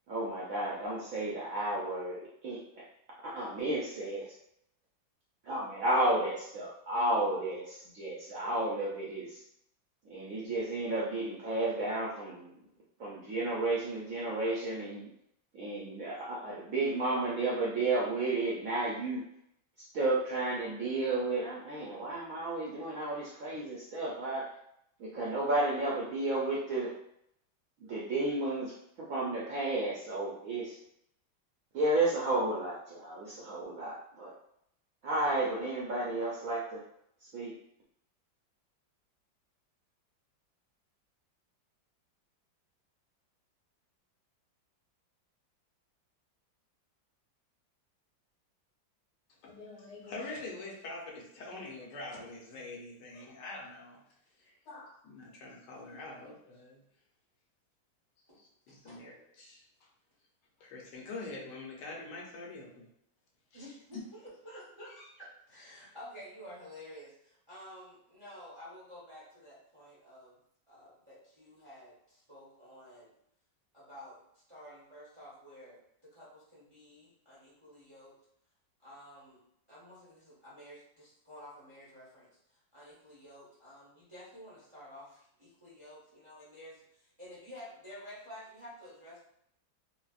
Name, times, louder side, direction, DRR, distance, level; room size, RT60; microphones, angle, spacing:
voice 1, 0.1-2.9 3.2-4.3 5.4-9.4 10.1-12.5 13.0-15.1 15.5-19.2 19.9-24.5 25.0-26.9 27.8-30.8 31.7-34.3 35.0-36.8 37.2-37.6, right 2 dB, 80° right, -5 dB, 0.7 m, -32 dB
voice 2, 49.4-54.0 54.7-56.8 58.3-59.1 59.4-59.6 60.6-62.9 63.5-63.6 63.9-64.0, left 2 dB, 70° left, -2 dB, 1.3 m, -44 dB
voice 3, 58.7-59.1 63.5-70.4 70.7-73.1 73.7-78.2 78.8-79.4 79.7-89.2, equal, 50° right, -9 dB, 0.3 m, -51 dB
4.0 x 2.0 x 2.3 m, 0.75 s
omnidirectional pair, 2.1 m